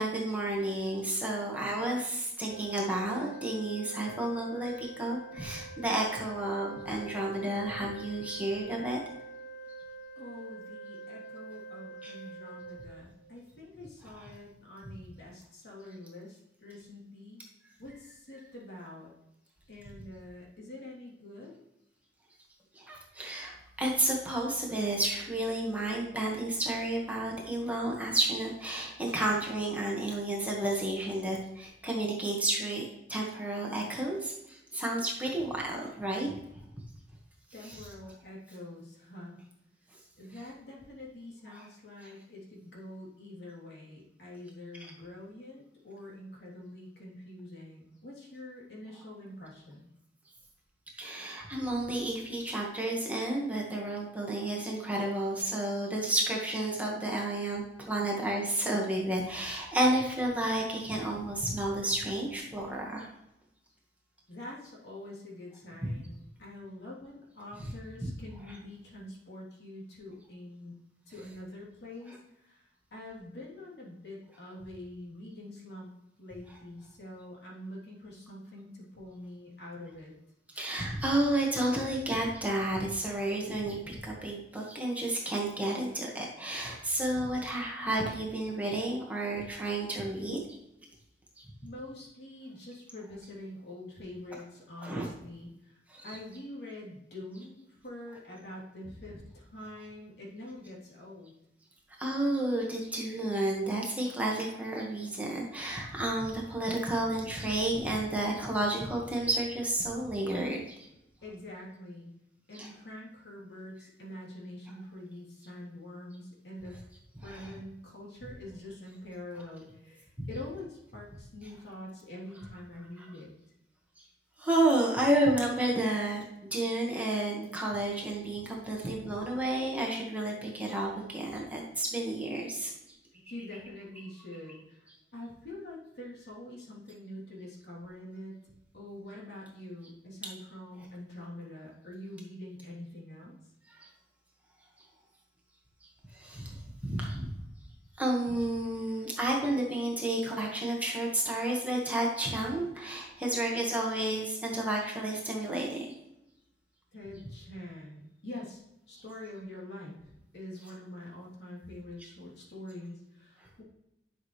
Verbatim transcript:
Good morning. So I was thinking about the new sci-fi novel I picked up, The Echo of Andromeda. Have you heard of it? Oh, The Echo of Andromeda. I think I saw it on a bestseller list recently. What's it about? And uh, is it any good? It's supposed to be this really mind-bending story about a lone astronaut encountering an alien civilization that communicates through temporal echoes. Sounds pretty wild, right? Temporal echoes, huh? That definitely sounds like it could go either way, either brilliant or incredibly confusing. What's your initial impression? I'm only a few chapters in, but the world building is incredible. So the descriptions of the alien planet are so vivid, and I feel like I can almost smell the strange flora. That's always a good sign. I love when authors can really transport you to a to another place. I've been on a bit of a reading slump lately, so I'm looking for something to pull me out of it. Oh, I totally get that. It's so rare when you pick up a book and just can't get into it. So, what ha- have you been reading or trying to read? Mostly just revisiting old favorites, honestly. I reread Dune for about the fifth time. It never gets old. Oh, the Dune. That's a classic for a reason. Um, the political intrigue and the ecological themes are just so layered. Exactly. And Frank Herbert's imagination for these sandworms and the Fremen culture is just unparalleled. It always sparks new thoughts every time I read it. Oh, I remember that Dune in college and being completely blown away. I should really pick it up again. It's been years. You definitely should. I feel like there's always something new to discover in it. Oh, what about you? Aside from Andromeda, are you reading anything else? Um, I've been dipping into a collection of short stories by Ted Chiang. His work is always intellectually stimulating. Ted Chiang. Yes, Story of Your Life is one of my all time favorite short stories.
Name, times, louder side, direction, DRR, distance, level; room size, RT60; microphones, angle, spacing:
voice 1, 0.0-9.0 12.0-12.1 14.1-14.3 22.7-32.8 33.1-36.4 37.6-37.8 41.5-41.6 51.0-63.1 68.0-68.1 80.5-90.4 91.4-91.5 94.8-95.1 96.0-96.2 102.0-110.8 112.5-112.7 117.2-117.5 123.0-123.1 124.4-132.7 143.8-143.9 146.1-147.3 148.0-155.9, right 1 dB, 10° right, -2 dB, 1.6 m, -31 dB
voice 2, 1.3-1.7 10.2-17.4 17.8-19.1 19.7-21.5 37.5-39.4 40.2-49.9 64.3-70.7 71.1-72.6 72.9-75.9 76.2-80.1 91.6-101.3 111.2-112.1 112.5-116.8 117.2-123.3 133.1-138.3 138.7-143.4 156.9-158.6 158.9-163.6, left 1 dB, 70° left, -4 dB, 3.3 m, -45 dB
Organ, 2.5-13.5, right 3 dB, 45° left, 1.1 m, -46 dB
11.0 x 6.3 x 3.3 m, 0.86 s
head